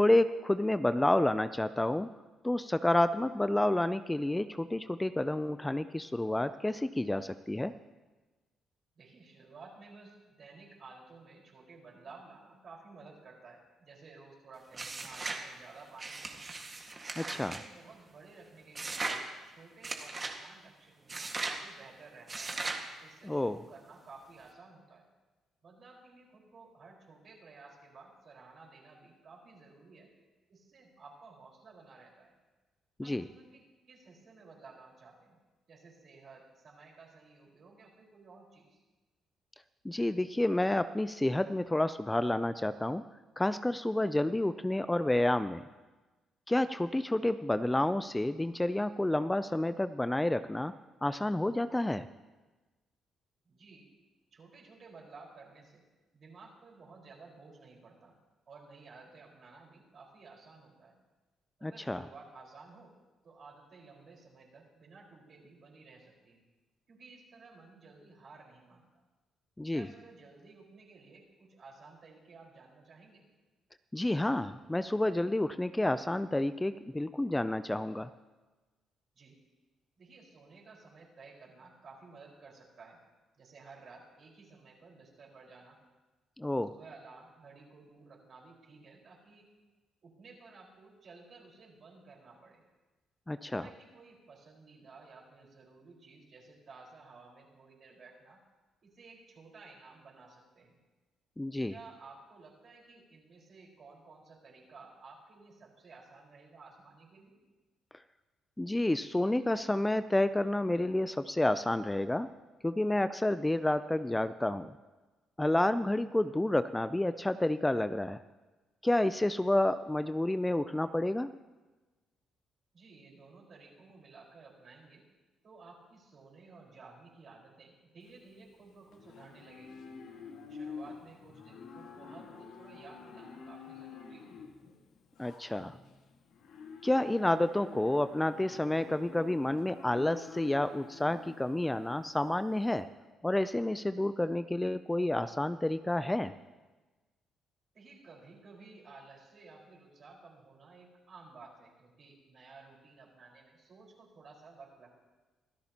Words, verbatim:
थोड़े खुद में बदलाव लाना चाहता हूँ, तो सकारात्मक बदलाव लाने के लिए छोटे-छोटे कदम उठाने की शुरुआत कैसे की जा सकती है? देखिए, शुरुआत में बस दैनिक आदतों में छोटे बदलाव लाना काफी मदद करता है। जैसे रोज थोड़ा टहलना या फिर ज्यादा पानी पीना। अच्छा, लक्ष्य बहुत बड़े रखने की बजाय छोटे और आसान लक्ष्य चुनना काफी बेहतर रहता है। इससे ओह! शुरू करना काफी आसान होता है। बदलाव के लिए खुद को हर छोटे प्रयास के बाद सराहना देना भी काफी जरूरी है। इससे आपका हौसला बना रहता है। आप जी। जीवन के किस हिस्से में बदलाव लाना चाहते हैं? जैसे सेहत, समय का सही उपयोग या फिर कोई और चीज? जी, देखिए मैं अपनी सेहत में थोड़ा सुधार लाना चाहता हूँ, खासकर सुबह जल्दी उठने और व्यायाम में। क्या छोटे-छोटे बदलावों से दिनचर्या को लंबा समय तक बनाए रखना आसान हो जाता है? जी, छोटे छोटे बदलाव करने से दिमाग पर बहुत ज्यादा बोझ नहीं पड़ता और नई आदतें अपनाना भी काफी आसान होता है। अगर अच्छा, शुरुआत आसान हो तो आदतें लंबे समय तक बिना टूटे भी बनी रह सकती हैं, क्योंकि इस तरह मन जल्दी हार नहीं मानता। जी। क्या सुबह जल्दी उठने के लिए कुछ आसान तरीके आप जानना चाहेंगे? जी हाँ, मैं सुबह जल्दी उठने के आसान तरीके बिल्कुल जानना चाहूँगा। जी, देखिए, सोने का समय तय करना काफी मदद कर सकता है। जैसे हर रात एक ही समय पर बिस्तर पर जाना। ओह! सुबह अलार्म घड़ी को दूर रखना भी ठीक है, ताकि उठने पर आपको चलकर उसे बंद करना पड़े। अच्छा, सुबह की कोई पसंदीदा या फिर जरूरी चीज जैसे ताजा हवा में थोड़ी देर बैठना, इसे एक छोटा इनाम बना सकते हैं। जी। क्या आपको लगता है कि इनमें से कौन कौन सा तरीका आपके लिए सबसे आसान रहेगा आजमाने के लिए? जी, सोने का समय तय करना मेरे लिए सबसे आसान रहेगा, क्योंकि मैं अक्सर देर रात तक जागता हूँ। अलार्म घड़ी को दूर रखना भी अच्छा तरीका लग रहा है। क्या इससे सुबह मजबूरी में उठना पड़ेगा? जी, ये दोनों तरीकों को मिलाकर अपनाएंगे तो आपकी सोने और जागने की आदतें धीरे धीरे खुद ब खुद सुधरने लगेगी। शुरुआत में कुछ दिन खुद को हर रोज थोड़ा याद दिलाना काफी जरूरी है। अच्छा, क्या इन आदतों को अपनाते समय कभी-कभी मन में आलस या उत्साह की कमी आना सामान्य है? और ऐसे में इसे दूर करने के लिए कोई आसान तरीका है? देखिए, कभी कभी आलस्य या फिर उत्साह कम होना एक आम बात है, क्योंकि नया रूटीन अपनाने में सोच को थोड़ा सा वक्त लगता है।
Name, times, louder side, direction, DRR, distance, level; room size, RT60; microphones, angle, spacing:
voice 1, 0.0-2.1 2.4-7.7 17.2-17.5 23.2-23.6 33.0-33.2 39.8-43.0 43.4-45.6 46.5-50.7 51.0-52.1 61.6-62.1 69.6-69.9 73.9-78.1 86.4-86.7 93.3-93.7 101.4-101.7 108.6-112.3 112.6-114.7 115.4-118.2 118.8-121.3 135.2-135.8 136.8-142.9 143.2-146.3, left 1 dB, 10° left, 12 dB, 0.4 m, -29 dB
voice 2, 8.9-16.4 17.2-22.5 23.0-25.1 25.6-30.1 30.5-32.3 33.0-35.4 35.7-38.8 53.4-53.9 54.3-55.8 56.1-58.2 58.5-61.0 61.6-62.9 63.2-66.4 66.9-69.0 69.7-73.2 79.1-79.4 80.0-83.0 83.4-85.8 86.7-89.5 90.0-92.6 93.5-98.4 98.8-100.8 101.7-107.4 122.7-125.0 125.4-129.8 130.5-134.3 147.7-155.0, right 4 dB, 50° right, -2 dB, 4.6 m, -54 dB
sound 1, 14.7-15.4 16.0-17.6 18.7-19.2 19.8-20.4 21.1-21.6 22.3-22.8, right 3 dB, 30° right, 1.7 m, -37 dB
Livestock farm animals working animals, 128.0-142.8, left 5 dB, 80° left, 1.7 m, -48 dB
24.5 x 13.0 x 2.9 m, 1.2 s
cardioid pair, 90°, 0 cm